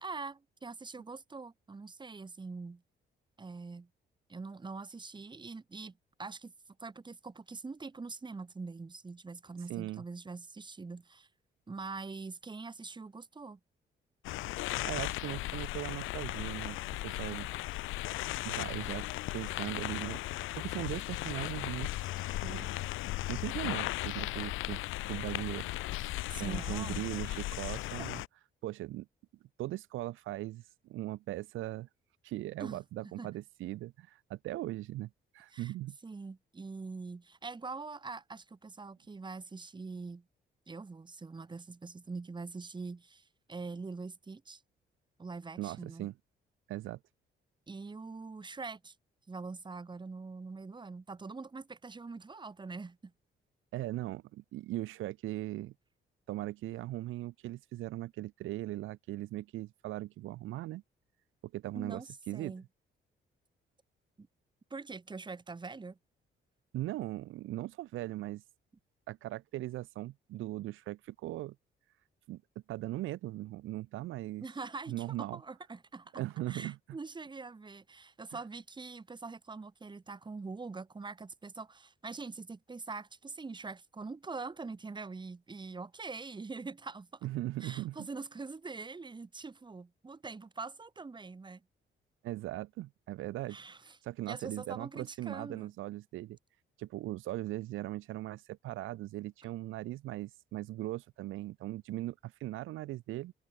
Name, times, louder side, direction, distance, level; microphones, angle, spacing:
voice 1, 0.0-2.8 3.4-3.9 4.3-6.5 6.8-11.3 11.7-13.6 26.3-27.1 28.0-28.1 32.6-33.3 35.5-35.7 36.0-40.2 40.7-44.6 45.2-46.1 47.7-48.9 49.3-53.1 61.7-62.6 64.2-64.3 64.7-66.0 74.4-87.3 87.6-91.6 93.5-94.0 94.3-95.7, right 4 dB, 25° right, 1.4 m, -44 dB
voice 2, 9.7-10.0 14.8-17.5 18.4-19.0 19.3-21.9 22.4-22.7 23.3-25.7 26.4-28.2 28.6-29.1 29.6-31.9 32.2-36.0 45.6-46.1 46.7-47.0 53.7-55.7 56.3-60.8 61.5-62.5 66.7-68.4 69.1-71.5 72.3-72.4 72.7-74.4 74.9-75.4 76.2-76.8 87.2-88.1 92.2-93.6 94.0-96.4 96.8-103.3, right 16 dB, 90° right, 1.5 m, -39 dB
sound 1, 14.2-28.3, left 17 dB, 85° left, 0.5 m, -37 dB
cardioid pair, 90°, 20 cm